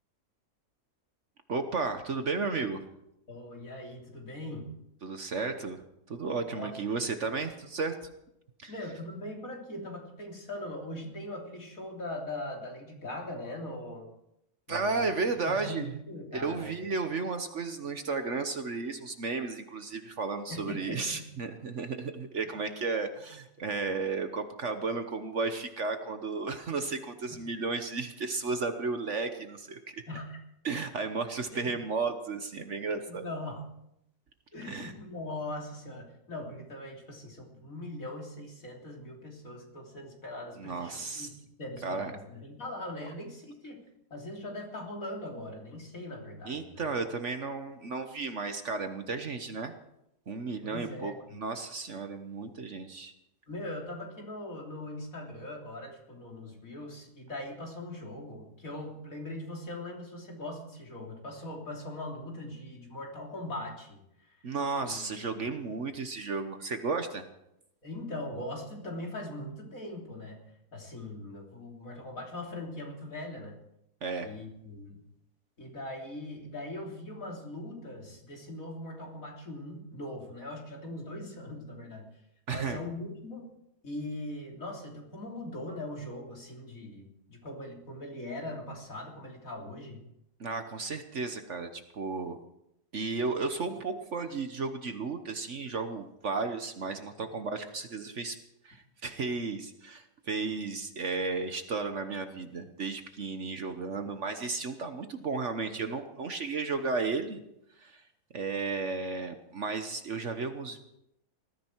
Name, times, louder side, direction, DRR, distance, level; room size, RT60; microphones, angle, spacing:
voice 1, 1.5-2.8 5.0-5.8 6.1-8.1 8.6-8.7 14.7-15.9 16.3-30.0 30.6-33.3 34.6-34.9 40.6-41.3 41.8-42.1 46.4-49.7 50.3-53.1 64.4-67.2 74.0-74.3 82.5-82.8 90.4-92.4 92.9-98.4 98.6-107.4 107.8-108.0 108.3-110.8, right 4 dB, 50° right, 8 dB, 1.3 m, -33 dB
voice 2, 3.3-4.8 6.5-6.7 8.7-14.1 14.7-15.1 15.5-16.7 20.5-21.3 30.1-30.4 31.5-31.8 33.1-33.7 34.5-41.3 41.6-43.8 44.1-46.8 50.6-51.4 53.5-64.0 64.8-65.5 67.8-70.4 70.7-73.6 74.2-75.0 75.6-82.1 82.5-83.5 83.8-90.0, left 1 dB, 55° left, -1 dB, 3.7 m, -41 dB
20.0 x 14.0 x 4.6 m, 0.82 s
omnidirectional pair, 1.7 m